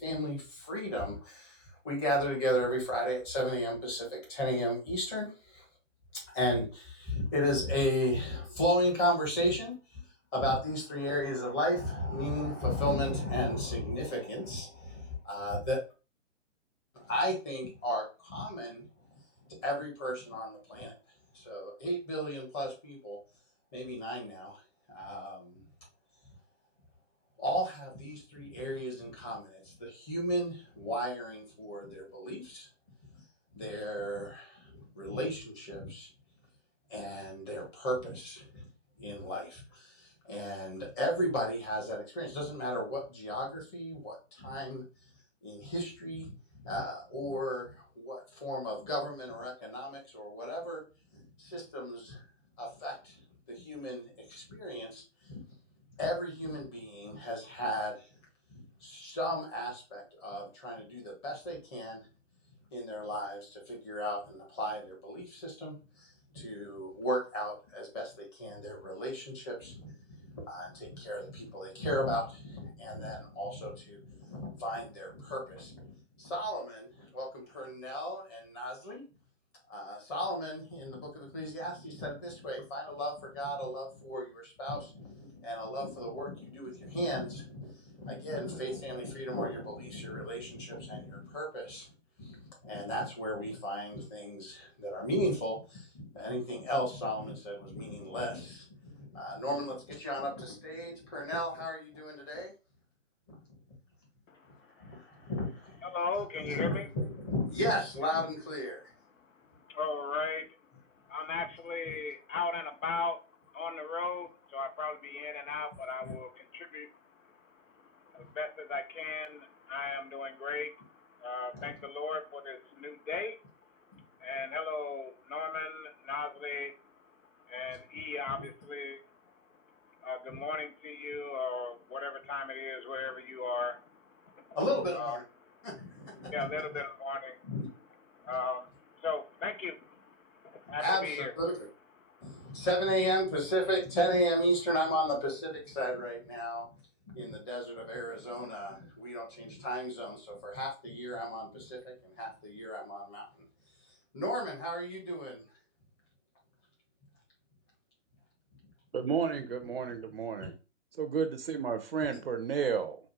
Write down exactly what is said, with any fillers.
Family Freedom. We gather together every Friday at seven a.m. Pacific, ten a.m. Eastern. And it is a flowing conversation about these three areas of life: meaning, fulfillment, and significance, uh, that I think are common to every person on the planet. So eight billion plus people, maybe nine now, um, all have these three areas in common. It's the human wiring for their beliefs, their relationships, and their purpose in life. And everybody has that experience. It doesn't matter what geography, what time in history, uh, or what form of government or economics or whatever systems affect the human experience. Every human being has had some aspect of trying to do the best they can in their lives to figure out and apply their belief system, to work out as best they can their relationships, uh, take care of the people they care about, and then also to find their purpose. Solomon, welcome Pernell and Nasli. Uh, Solomon in the book of Ecclesiastes said it this way: find a love for God, a love for your spouse, and a love for the work you do with your hands. Again, faith, family, freedom, or your beliefs, your relationships, and your purpose. And that's where we find things that are meaningful. Anything else, Solomon said, was meaningless. Uh, Norman, let's get you on up to stage. Pernell, how are you doing today? Hello, can you hear me? Yes, loud and clear. All right. I'm actually out and about on the road, so I'll probably be in and out, but I will contribute as best as I can. I am doing great. Uh, thank the Lord for this new day. And hello, Norman, Nasli, and E, obviously. Uh, good morning to you, or whatever time it is, wherever you are. A little bit of morning. Yeah, a little bit of morning. Um, so, thank you. Happy Absolutely. seven a.m. Pacific, ten a.m. Eastern. I'm on the Pacific side right now in the desert of Arizona. We don't change time zones, so for half the year I'm on Pacific and half the year I'm on Mountain. Norman, how are you doing? Good morning, good morning, good morning. So good to see my friend Pernell.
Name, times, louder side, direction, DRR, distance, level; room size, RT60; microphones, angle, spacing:
voice 1, 0.0-5.7 6.3-10.0 10.3-15.8 17.0-18.9 19.5-20.9 21.3-23.2 23.7-24.6 24.9-25.6 27.4-32.7 33.5-36.1 36.9-38.7 39.0-44.8 45.4-50.8 51.1-52.2 52.6-53.2 53.5-55.4 56.0-58.0 58.5-62.0 62.7-79.0 79.7-91.9 92.2-102.5 103.3-103.4 104.8-105.8 106.4-108.8 111.9-112.0 116.0-116.1 121.5-121.8 128.3-128.4 130.3-130.4 134.5-135.2 135.6-136.8 137.4-137.7 140.6-141.7 142.2-146.7 147.1-153.3 154.1-155.4, equal, 20° left, -1 dB, 1.1 m, -35 dB
voice 2, 105.8-106.9 109.7-110.4 111.1-113.2 113.5-116.3 116.5-116.9 118.1-120.8 121.1-123.4 124.2-126.7 127.5-129.0 130.0-133.8 134.3-134.6 134.9-135.2 136.3-137.4 138.2-138.7 139.0-140.1 140.4-141.3 142.2-142.4, left 4 dB, 85° left, 9 dB, 0.6 m, -37 dB
voice 3, 158.9-160.5 161.0-163.0, right 6 dB, 50° right, 9 dB, 0.5 m, -32 dB
4.7 x 2.1 x 2.8 m, 0.32 s
figure-of-eight pair, 135°, 39 cm